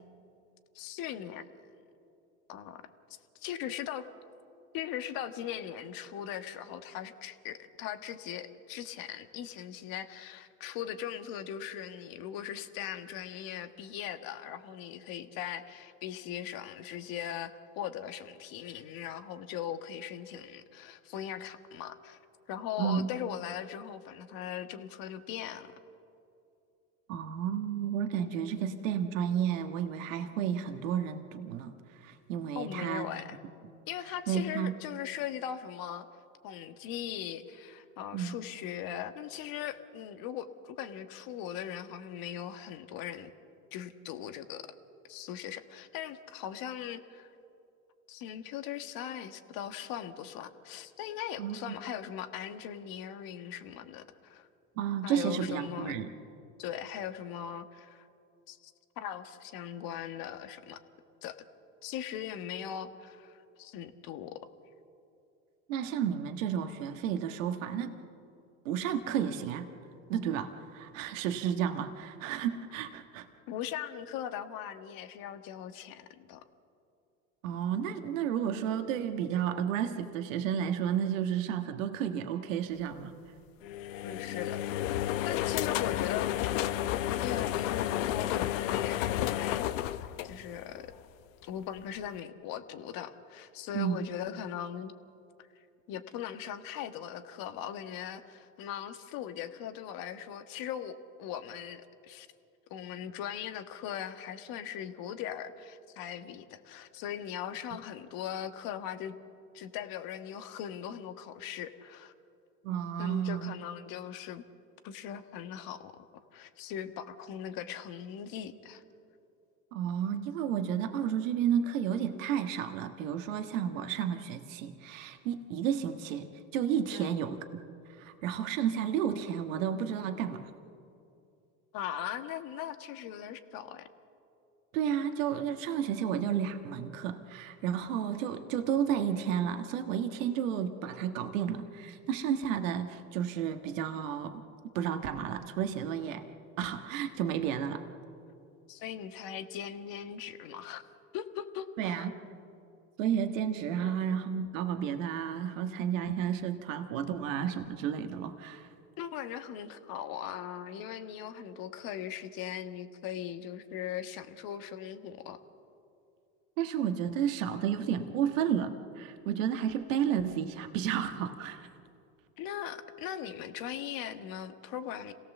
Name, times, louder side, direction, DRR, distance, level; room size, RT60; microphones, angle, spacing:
voice 1, 0.7-1.5 2.5-2.8 3.3-4.1 4.7-22.2 22.5-25.7 32.5-33.4 33.9-36.1 36.4-43.3 43.7-44.7 45.1-47.3 48.1-54.5 55.0-56.0 56.6-58.1 58.5-60.8 61.2-61.4 61.8-64.4 73.5-76.4 84.0-84.6 85.2-86.3 87.2-89.6 90.2-90.9 91.4-94.9 95.9-102.3 102.7-109.1 109.5-112.1 113.0-114.4 114.8-115.9 116.3-118.8 126.9-127.1 131.7-133.9 148.7-150.9 151.1-152.1 153.8-153.9 159.0-165.4 172.4-175.1, left 10 dB, 60° left, 9 dB, 1.6 m, -39 dB
voice 2, 22.8-23.1 27.1-33.2 34.3-34.7 38.1-38.3 51.4-51.6 54.8-56.1 65.7-67.9 68.6-69.7 70.1-73.3 77.4-83.1 93.7-94.1 112.6-113.5 119.7-127.4 128.0-130.5 134.7-144.4 144.7-146.2 146.6-147.8 151.8-152.1 153.0-158.7 166.6-171.7, right 9 dB, 80° right, 6 dB, 1.5 m, -32 dB
sound 1, 83.6-90.9, left 12 dB, 75° left, 0.9 m, -31 dB
28.0 x 17.5 x 7.2 m, 2.5 s
hypercardioid pair, 85°, 38 cm